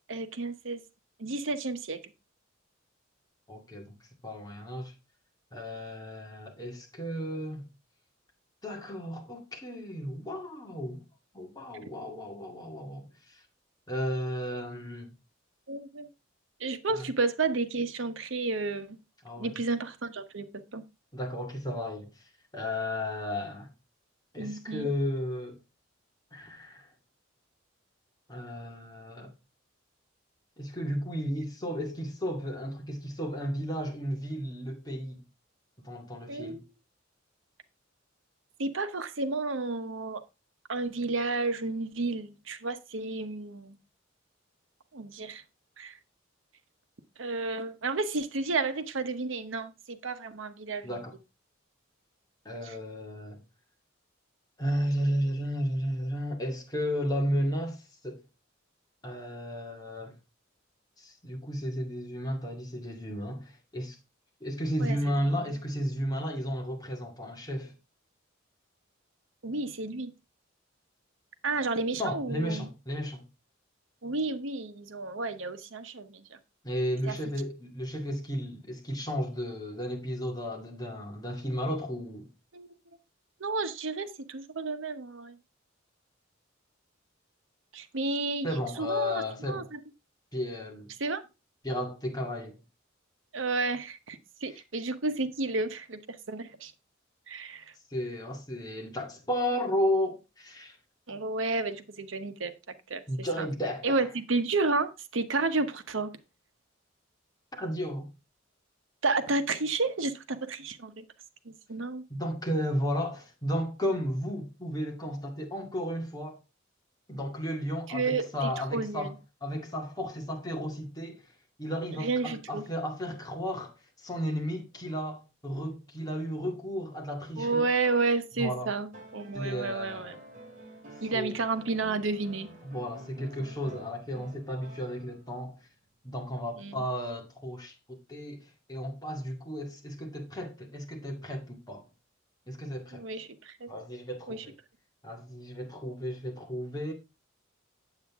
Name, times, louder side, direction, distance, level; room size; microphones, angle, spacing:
voice 1, 0.1-0.8 1.2-2.0 15.7-16.1 16.6-19.0 19.4-20.5 20.7-20.8 24.4-24.9 36.3-36.6 38.6-40.2 40.7-43.8 44.9-45.4 45.8-46.0 47.2-50.9 52.6-52.8 64.8-65.0 69.4-70.1 71.4-72.7 74.0-76.4 77.1-77.2 82.5-82.7 83.4-85.4 87.7-88.5 88.8-89.8 91.0-91.2 93.3-96.7 97.3-97.7 101.1-102.5 102.9-103.5 103.8-106.1 109.0-111.0 111.4-112.0 117.9-119.1 122.0-122.6 127.4-130.2 131.0-132.5 136.6-136.8 142.9-143.7 144.3-144.4, right 3 dB, 75° right, 1.0 m, -31 dB
voice 2, 3.5-4.0 4.2-4.9 5.5-7.6 8.6-11.0 11.3-13.4 13.9-15.1 16.9-17.1 19.2-19.5 21.1-22.1 22.5-23.7 24.3-25.6 26.3-26.9 28.3-29.3 30.6-35.2 35.8-36.6 50.8-51.1 52.5-53.4 54.6-58.2 59.0-60.2 61.0-64.0 64.4-67.7 72.0-73.3 76.6-82.3 88.4-89.7 90.3-90.9 91.6-92.6 97.9-100.8 103.1-104.0 107.5-108.1 112.1-116.4 117.1-119.1 119.4-121.3 121.6-127.6 128.4-128.7 129.3-130.2 131.1-131.4 132.6-135.6 136.0-141.9 142.5-143.0 143.7-144.5 145.0-146.9, equal, 20° left, 2.1 m, -33 dB
sound 1, 128.9-135.4 136.8-136.9, right 1 dB, 40° right, 2.4 m, -49 dB
8.1 x 7.9 x 3.6 m
head